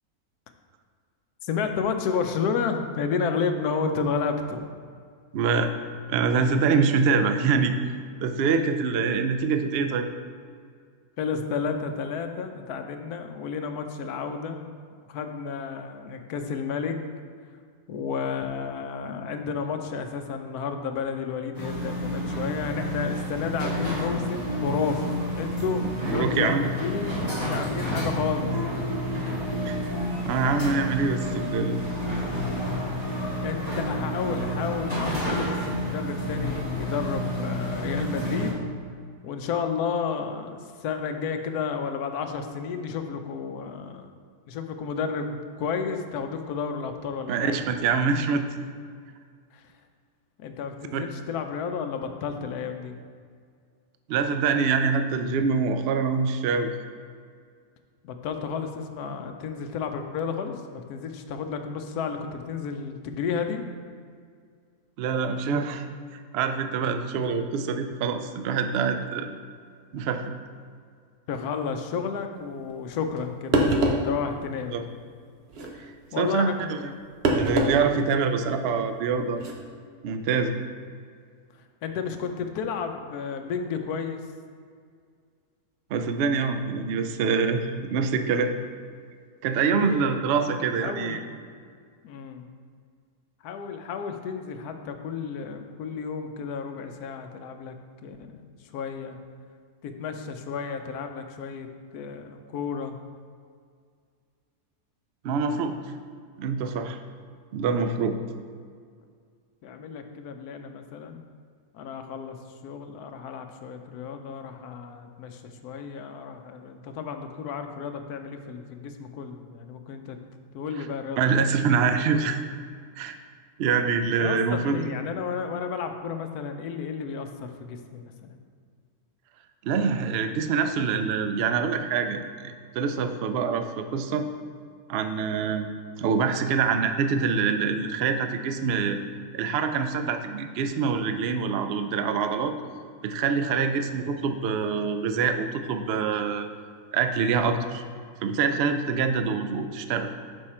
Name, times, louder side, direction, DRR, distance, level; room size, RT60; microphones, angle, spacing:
voice 1, 1.4-4.7 11.2-14.7 15.1-17.0 17.9-28.5 33.4-38.6 39.2-44.1 44.5-47.7 49.5-49.7 50.4-53.0 58.0-63.6 71.3-74.8 75.6-76.7 81.5-84.2 89.6-91.3 92.0-92.5 93.4-97.8 98.0-99.2 99.8-101.7 101.9-103.0 109.6-111.2 111.7-120.2 120.5-121.6 122.1-122.3 124.0-128.4 143.4-143.7, left 6 dB, 85° left, 6 dB, 1.2 m, -32 dB
voice 2, 5.3-5.7 6.1-7.8 8.2-10.1 25.8-26.6 29.6-29.8 30.2-31.8 47.3-48.4 50.9-51.0 54.1-56.7 65.0-65.8 66.1-69.3 69.9-70.3 74.7-74.8 76.2-76.5 76.8-76.9 77.3-79.4 80.0-80.6 85.9-88.5 89.4-91.2 105.2-105.8 106.4-107.0 107.5-108.2 121.2-122.4 123.0-123.2 123.6-124.9 129.6-134.3 134.9-135.7 136.0-139.0 139.3-142.5 143.0-146.5 146.9-147.8 148.2-150.1, right 5 dB, 75° right, 8 dB, 0.5 m, -25 dB
sound 1, 21.5-38.5, equal, 25° right, 2.0 m, -29 dB
sound 2, 73.2-73.3 73.5-74.1 75.5-75.7 77.2-77.8 78.1-78.2 79.4-79.5, right 1 dB, 50° right, 0.9 m, -23 dB
6.4 x 5.5 x 4.3 m, 2.1 s
omnidirectional pair, 1.6 m